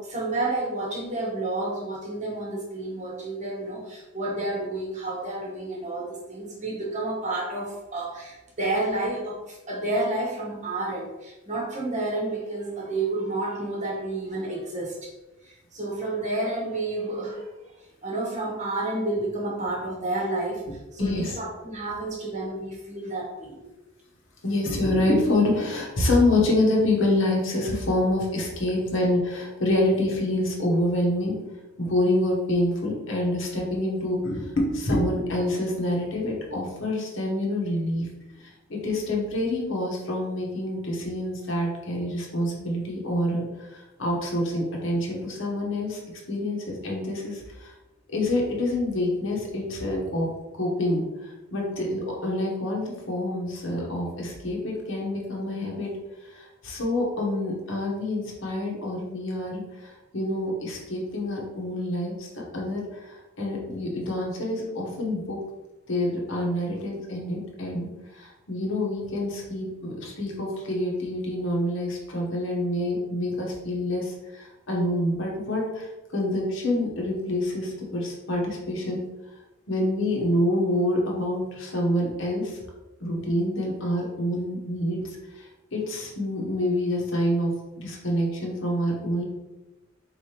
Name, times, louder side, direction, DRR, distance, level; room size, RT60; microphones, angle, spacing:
voice 1, 0.0-15.1 15.4-20.6 20.9-23.7, right 2 dB, 35° right, -2 dB, 1.0 m, -30 dB
voice 2, 21.0-21.4 24.4-31.4 31.8-38.1 38.4-46.0 46.3-47.7 48.1-55.9 56.2-62.3 62.5-65.4 65.9-79.0 79.7-82.6 83.0-89.2, left 1 dB, 65° left, -2 dB, 1.0 m, -27 dB
4.3 x 3.3 x 2.8 m, 1.1 s
head